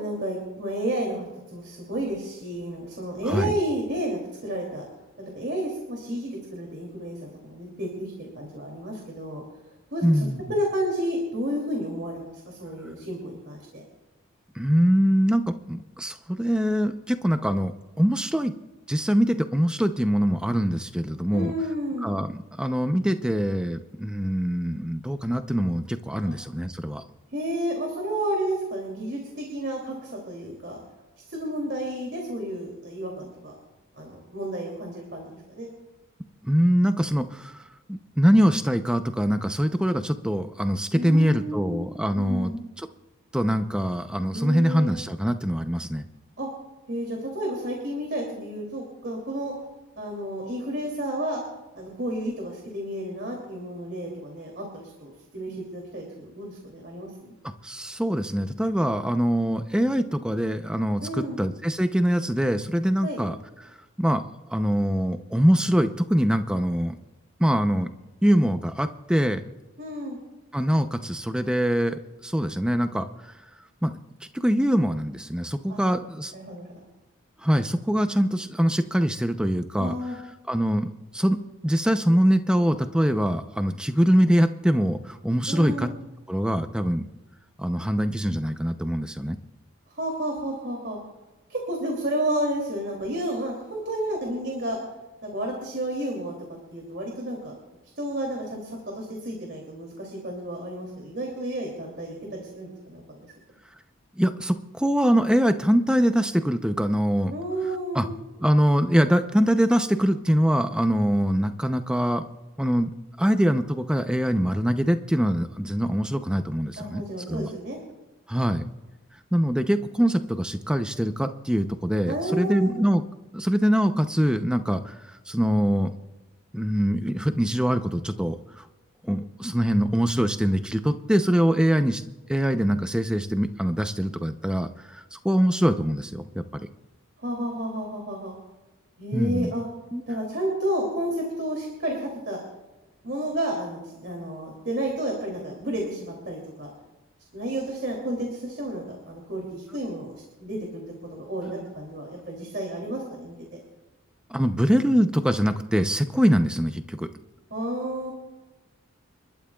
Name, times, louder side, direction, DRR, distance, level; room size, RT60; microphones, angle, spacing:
voice 1, 0.0-4.9 5.3-9.4 9.9-13.8 21.3-22.1 26.2-26.4 27.3-30.8 31.3-33.5 34.0-35.3 35.6-35.7 40.9-41.9 42.1-42.6 44.3-44.9 46.4-46.5 46.9-49.5 49.9-51.4 51.7-57.3 61.0-61.4 63.0-63.2 69.8-70.2 75.7-75.8 76.3-76.8 79.8-80.2 85.5-85.9 90.0-91.0 91.5-94.8 95.2-96.3 96.7-97.5 98.0-103.2 107.3-108.1 116.8-117.8 122.1-122.7 137.2-138.3 139.0-139.6 140.1-142.4 143.0-146.7 147.3-153.6 157.5-158.1, right 1 dB, 50° right, -1 dB, 2.8 m, -31 dB
voice 2, 10.0-10.4 14.6-18.5 18.9-21.5 22.0-27.0 36.4-37.5 37.9-42.5 43.3-46.1 57.6-61.1 61.4-63.4 64.0-64.2 64.5-67.0 67.4-67.9 68.2-69.4 70.5-73.1 73.8-73.9 74.3-76.3 77.4-79.9 80.5-81.4 81.6-85.9 86.3-87.1 87.6-89.4 104.2-107.3 107.9-108.1 108.4-112.2 112.6-112.9 113.2-117.0 117.3-117.5 118.3-118.6 119.3-123.0 123.3-124.9 125.3-125.9 126.5-128.3 129.0-132.0 132.3-136.6 139.1-139.5 139.9-140.0 154.3-157.1, equal, 5° right, 8 dB, 0.6 m, -23 dB
29.5 x 12.5 x 2.4 m, 1.1 s
head